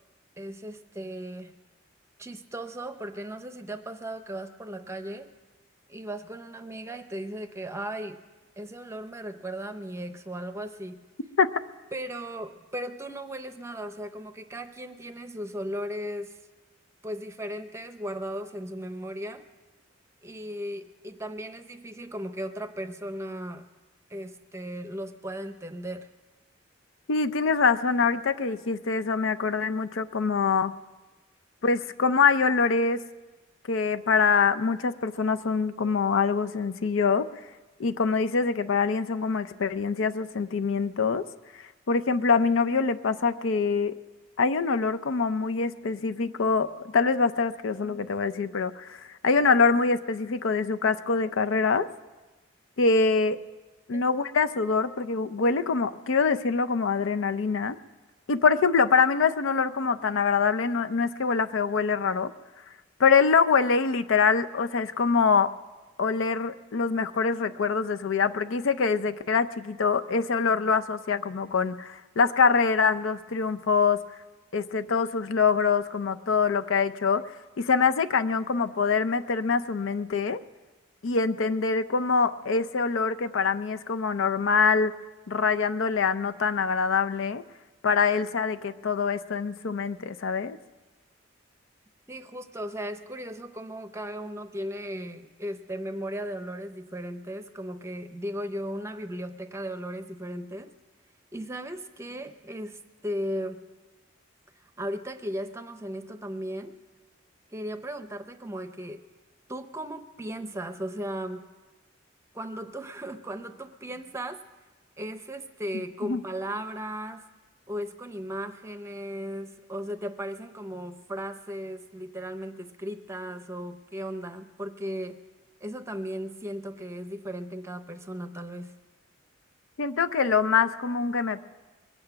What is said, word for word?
es este chistoso porque no sé si te ha pasado que vas por la calle y vas con una amiga y te dice de que, ay, ese olor me recuerda a mi ex o algo así. Pero, pero tú no hueles nada, o sea, como que cada quien tiene sus olores pues diferentes guardados en su memoria y, y también es difícil como que otra persona este, los pueda entender. Sí, tienes razón. Ahorita que dijiste eso, me acordé mucho como, pues, como hay olores que para muchas personas son como algo sencillo y como dices de que para alguien son como experiencias o sentimientos. Por ejemplo, a mi novio le pasa que hay un olor como muy específico, tal vez va a estar asqueroso lo que te voy a decir, pero hay un olor muy específico de su casco de carreras que no huele a sudor porque huele como, quiero decirlo, como a adrenalina. Y por ejemplo, para mí no es un olor como tan agradable, no, no es que huela feo, huele raro, pero él lo huele y literal, o sea, es como oler los mejores recuerdos de su vida, porque dice que desde que era chiquito ese olor lo asocia como con las carreras, los triunfos, este, todos sus logros, como todo lo que ha hecho, y se me hace cañón como poder meterme a su mente y entender como ese olor que para mí es como normal, rayándole a no tan agradable, para él sea de que todo esto en su mente, ¿sabes? Sí, justo, o sea, es curioso cómo cada uno tiene este, memoria de olores diferentes, como que digo yo, una biblioteca de olores diferentes. Y sabes qué, este, ahorita que ya estamos en esto también, quería preguntarte como de que, ¿tú cómo piensas? O sea, cuando tú, cuando tú piensas, ¿es este, con palabras o es con imágenes o se te aparecen como frases literalmente escritas o qué onda? Porque eso también siento que es diferente en cada persona, tal vez. Siento que lo más común que me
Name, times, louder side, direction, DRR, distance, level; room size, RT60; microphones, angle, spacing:
voice 1, 0.4-1.5 2.2-5.3 5.9-8.2 8.6-11.0 11.9-16.4 17.0-19.4 20.2-23.6 24.1-26.1 53.9-54.0 92.1-100.7 101.3-103.6 104.8-106.7 107.5-109.0 109.5-111.5 112.3-114.4 115.0-117.2 117.7-125.2 125.6-128.7, equal, 15° right, 9 dB, 0.6 m, -36 dB
voice 2, 27.1-30.7 31.6-33.0 33.7-37.3 37.8-41.3 41.9-43.9 44.4-51.9 52.8-53.4 53.9-57.8 58.3-62.3 63.0-65.5 66.0-74.0 74.5-77.2 77.6-80.4 81.0-84.9 85.3-87.4 87.8-90.6 116.0-116.2 129.8-131.4, left 5 dB, 85° left, 10 dB, 0.5 m, -24 dB
22.0 x 8.9 x 5.8 m, 1.2 s
head